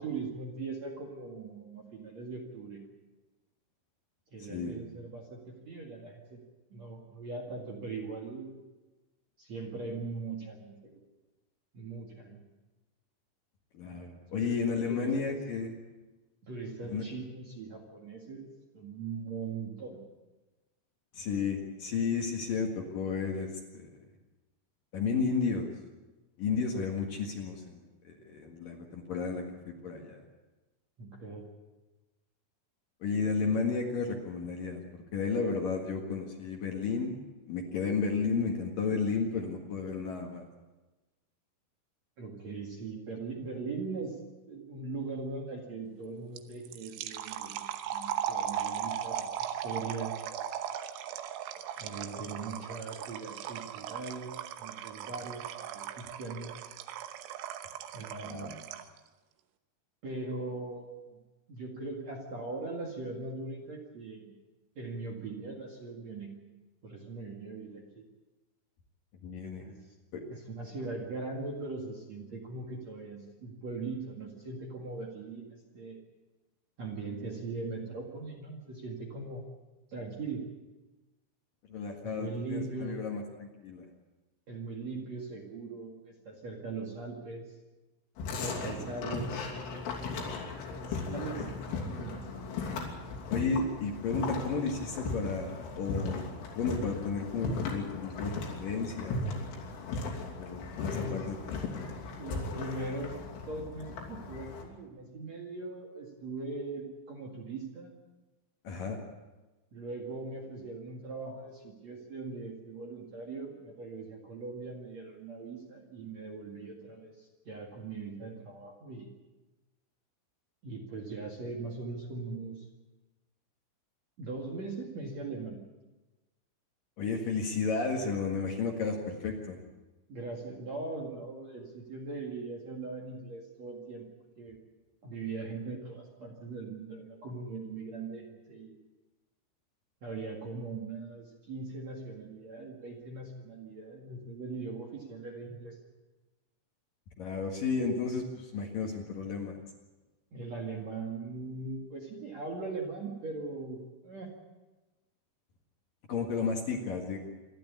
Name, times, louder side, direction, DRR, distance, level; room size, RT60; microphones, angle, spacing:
voice 1, 0.0-2.8 4.3-6.4 6.7-8.6 9.4-11.0 11.7-12.4 14.3-15.4 16.4-20.0 31.0-31.5 42.2-44.2 44.5-47.6 47.9-50.2 51.8-54.3 54.6-56.5 57.9-58.5 60.0-61.2 61.5-64.3 64.8-66.4 66.8-68.0 69.6-69.9 70.3-76.0 76.8-79.5 79.9-80.4 82.0-83.0 84.5-87.5 88.3-89.3 91.1-91.6 91.8-92.3 100.8-101.3 102.2-107.9 109.7-119.1 120.6-122.7 124.2-125.6 130.1-134.6 135.0-138.8 140.0-145.8 150.3-154.3, right 3 dB, 45° right, 0 dB, 2.5 m, -40 dB
voice 2, 4.4-4.8 13.7-15.7 16.9-17.0 21.1-23.5 23.7-24.0 24.9-25.7 26.4-27.8 28.0-30.2 33.0-34.8 35.1-37.2 37.5-40.5 58.3-58.6 69.2-69.6 70.1-70.2 81.7-83.8 90.9-91.2 93.3-99.3 100.4-101.4 101.7-102.0 108.6-109.0 127.0-129.6 147.2-149.6 156.1-157.2, left 5 dB, 55° left, 1 dB, 2.9 m, -33 dB
sound 1, 46.4-59.0, right 9 dB, 80° right, 3.5 m, -38 dB
sound 2, 88.2-104.6, left 3 dB, 75° left, 5.6 m, -37 dB
28.0 x 12.5 x 8.5 m, 1.1 s
omnidirectional pair, 5.7 m